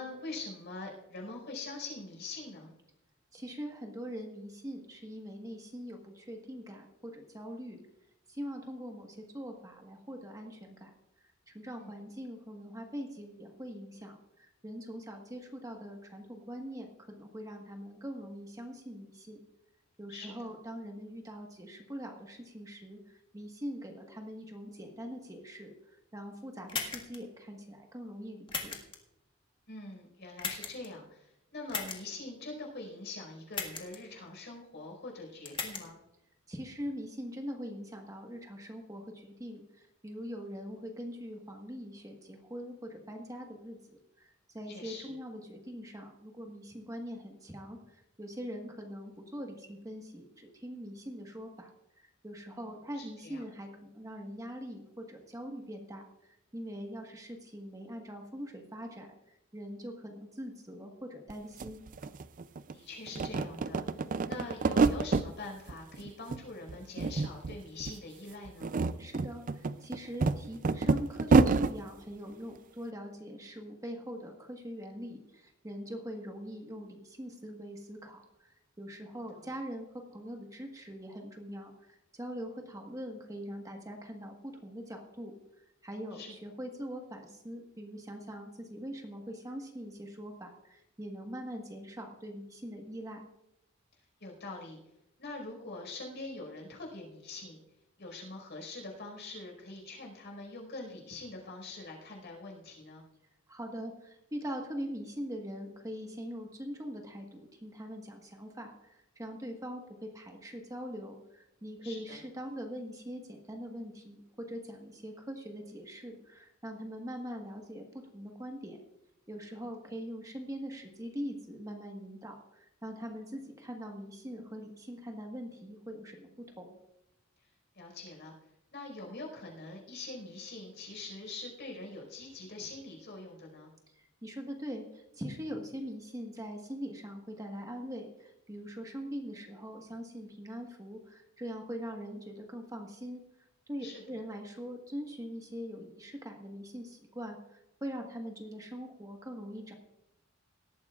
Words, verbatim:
那为什么人们会相信迷信呢？其实很多人迷信是因为内心有不确定感或者焦虑，希望通过某些做法来获得安全感。成长环境和文化背景也会影响，人从小接触到的传统观念可能会让他们更容易相信迷信。有时候，当人们遇到解释不了的事情时，迷信给了他们一种简单的解释，让复杂的世界看起来更容易理解。嗯，原来是这样。那么迷信真的会影响一个人的日常生活或者决定吗？其实迷信真的会影响到日常生活和决定，比如有人会根据黄历选结婚或者搬家的日子。在一些重要的决定上，如果迷信观念很强，有些人可能不做理性分析，只听迷信的说法。有时候太迷信还可能让人压力或者焦虑变大，因为要是事情没按照风水发展，人就可能自责或者担心。的确是这样的。那有没有什么办法可以帮助人们减少对迷信的依赖呢？是的，其实提升科学素养很有用，多了解事物背后的科学原理，人就会容易用理性思维思考。有时候家人和朋友的支持也很重要，交流和讨论可以让大家看到不同的角度。还有学会自我反思，比如想想自己为什么会相信一些说法，也能慢慢减少对迷信的依赖。有道理。那如果身边有人特别迷信，有什么合适的方式可以劝他们用更理性的方式来看待问题呢？好的，遇到特别迷信的人，可以先用尊重的态度听他们讲想法，这样对方不会排斥交流。你可以适当的问一些简单的问题，或者讲一些科学的解释，让他们慢慢了解不同的观点。有时候可以用身边的实际例子慢慢引导，让他们自己看到迷信和理性看待问题会有什么不同。了解了。那有没有可能一些迷信其实是对人有积极的心理作用的呢？你说的对，其实有些迷信在心理上会带来安慰，比如说生病的时候相信平安符，这样会让人觉得更放心。对有些人来说，遵循一些有仪式感的迷信习惯，会让他们觉得生活更容易掌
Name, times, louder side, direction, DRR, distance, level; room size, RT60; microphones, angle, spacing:
voice 1, 0.0-2.7 11.7-12.0 20.1-20.5 29.7-36.0 44.7-45.2 52.5-53.4 62.7-68.7 79.1-79.5 86.1-86.3 94.2-94.8 95.2-97.6 98.0-103.0 111.8-112.2 127.7-128.3 128.7-133.7 143.8-144.0, left 2 dB, 55° left, 0 dB, 4.9 m, -44 dB
voice 2, 3.3-7.8 8.3-10.9 11.5-19.4 20.0-28.8 36.5-51.7 52.0-61.8 69.0-85.3 85.8-93.2 103.5-117.9 118.1-118.8 119.3-126.3 126.6-126.7 133.9-143.2 143.7-149.7, equal, 15° right, 2 dB, 1.4 m, -42 dB
sound 1, 26.7-27.2 28.5-29.0 30.4-30.9 31.7-32.0 33.5-34.0 35.5-35.8, left 5 dB, 25° left, 1.8 m, -36 dB
sound 2, 61.3-61.4 61.6-62.7 63.1-65.3 65.7-66.4 66.7-67.6 67.8-68.0 68.5-71.7, right 4 dB, 40° right, 0.4 m, -27 dB
18.0 x 13.5 x 2.4 m, 0.87 s
head